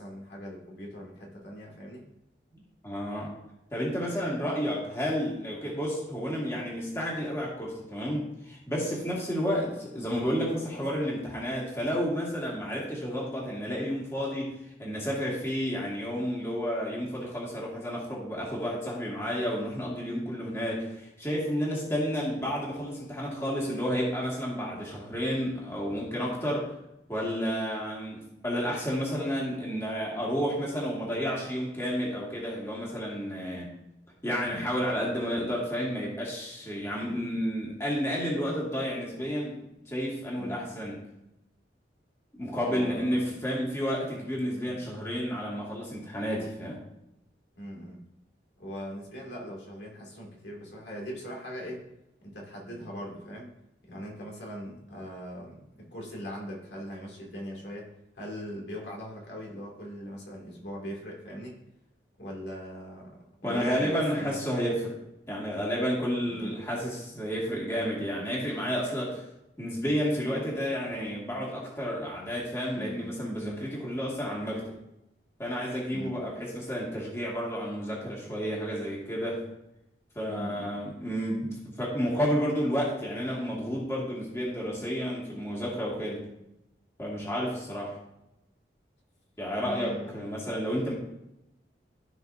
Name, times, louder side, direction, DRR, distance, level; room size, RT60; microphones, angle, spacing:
voice 1, 0.0-2.0 40.4-40.8 42.7-43.3 47.6-48.0 48.6-51.9 52.2-53.5 53.9-57.9 58.2-61.6 62.2-64.4 66.4-66.5 72.7-73.2 75.9-76.1 80.3-80.8 89.6-90.3, equal, 75° left, -2 dB, 2.5 m, -40 dB
voice 2, 2.8-3.3 3.7-26.7 27.1-33.7 34.2-39.6 39.9-41.0 42.3-46.8 63.4-65.0 65.3-69.2 69.6-74.7 75.4-79.4 80.1-86.2 87.0-88.0 89.4-90.9, equal, 15° left, -5 dB, 2.1 m, -31 dB
14.0 x 5.8 x 2.7 m, 0.86 s
head